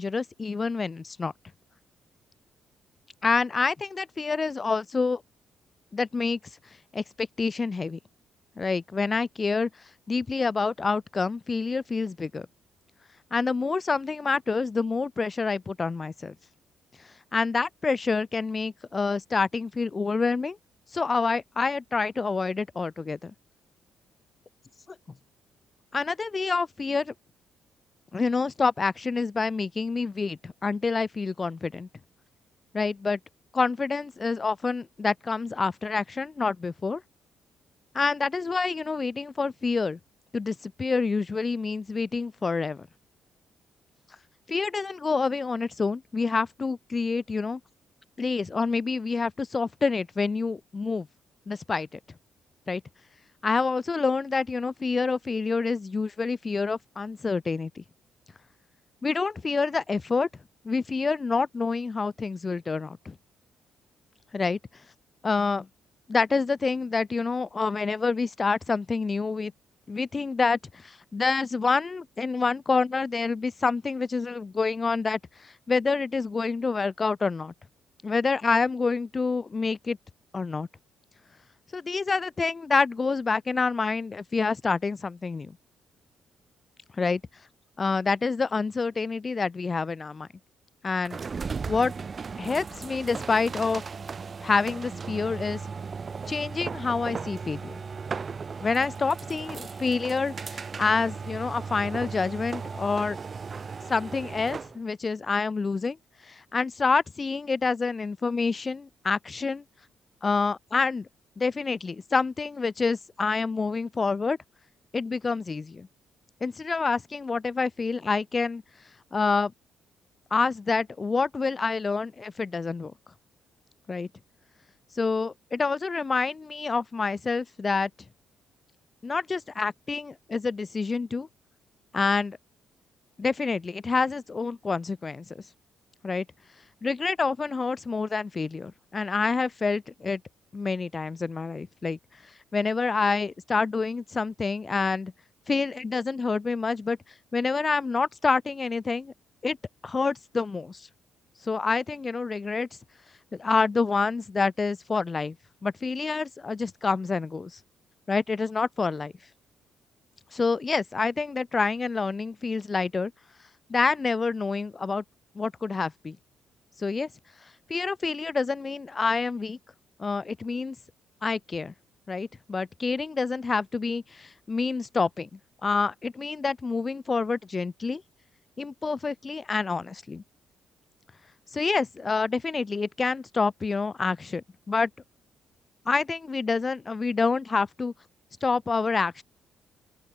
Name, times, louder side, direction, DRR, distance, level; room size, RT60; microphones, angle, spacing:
voice 1, 0.0-1.3 3.2-5.2 5.9-6.4 6.9-8.0 8.6-9.7 10.1-12.5 13.3-16.3 17.3-20.6 20.9-23.3 25.9-27.1 28.1-31.9 32.7-33.2 33.5-37.0 37.9-40.0 40.3-42.9 44.5-47.6 48.2-51.1 51.5-52.0 52.7-52.8 53.4-57.8 59.0-60.3 60.6-63.2 64.3-64.6 65.2-65.7 66.1-69.5 69.9-77.5 78.0-80.0 80.3-80.7 81.7-85.6 87.0-87.2 87.8-90.3 90.8-91.2 91.7-91.9 92.4-93.8 94.4-95.6 96.3-97.8 98.6-103.2 103.9-106.0 106.3-109.6 110.2-111.1 111.4-114.4 114.9-115.9 116.4-118.6 119.1-119.5 120.3-122.9 123.9-124.1 124.9-127.9 129.0-131.3 131.9-132.4 133.2-135.4 136.0-136.3 136.8-140.2 140.5-142.0 142.5-145.1 145.5-147.0 147.3-149.1 149.4-149.6 149.8-150.9 151.4-152.7 153.3-155.4 155.6-157.6 158.1-159.1 160.3-163.1 163.7-165.0 165.3-166.2 166.8-167.1 167.7-169.6 170.0-170.8 171.2-171.7 172.1-178.0 178.6-180.2 181.5-184.9 185.9-187.9 188.4-189.2, left 4 dB, 30° left, 0.7 m, -27 dB
sound 1, 91.0-104.8, right 5 dB, 40° right, 1.5 m, -36 dB
open air
cardioid pair, 90°, 0 cm